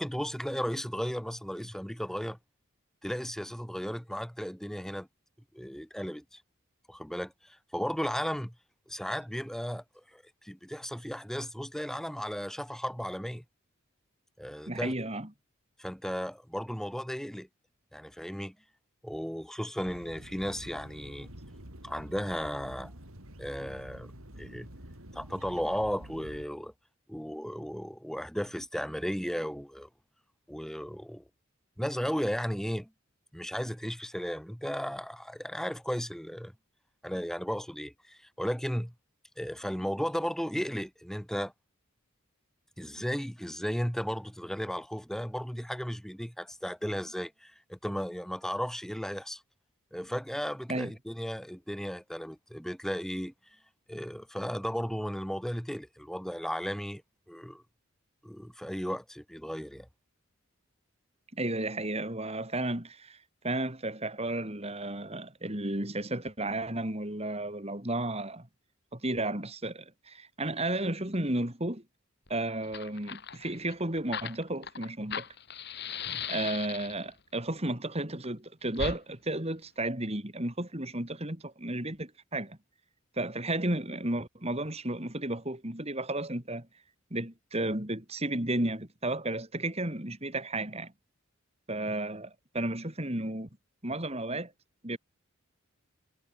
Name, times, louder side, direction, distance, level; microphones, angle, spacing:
voice 1, 0.0-2.4 3.0-5.1 5.5-6.4 6.9-8.5 8.9-9.8 10.1-13.4 14.4-14.9 15.8-17.5 17.9-18.6 19.0-21.3 21.8-22.9 23.4-24.1 24.4-24.7 25.1-26.7 27.1-29.9 30.5-31.2 31.8-32.9 33.3-36.5 37.0-38.9 39.4-41.5 42.8-49.4 49.9-53.3 53.9-57.0 57.3-57.6 58.2-59.9 76.1-76.2, equal, ahead, 2.5 m, -35 dB
voice 2, 14.7-15.3 50.7-50.9 61.3-63.2 63.4-68.5 68.9-71.8 72.3-75.2 76.3-82.6 83.2-86.7 87.1-90.9 91.7-93.5 93.8-94.5 94.8-95.0, right 1 dB, 30° right, 3.8 m, -33 dB
sound 1, 19.9-26.5, equal, 85° right, 7.4 m, -48 dB
Fire, 72.3-72.4 72.6-77.1 78.7-79.0, left 7 dB, 50° left, 3.3 m, -38 dB
head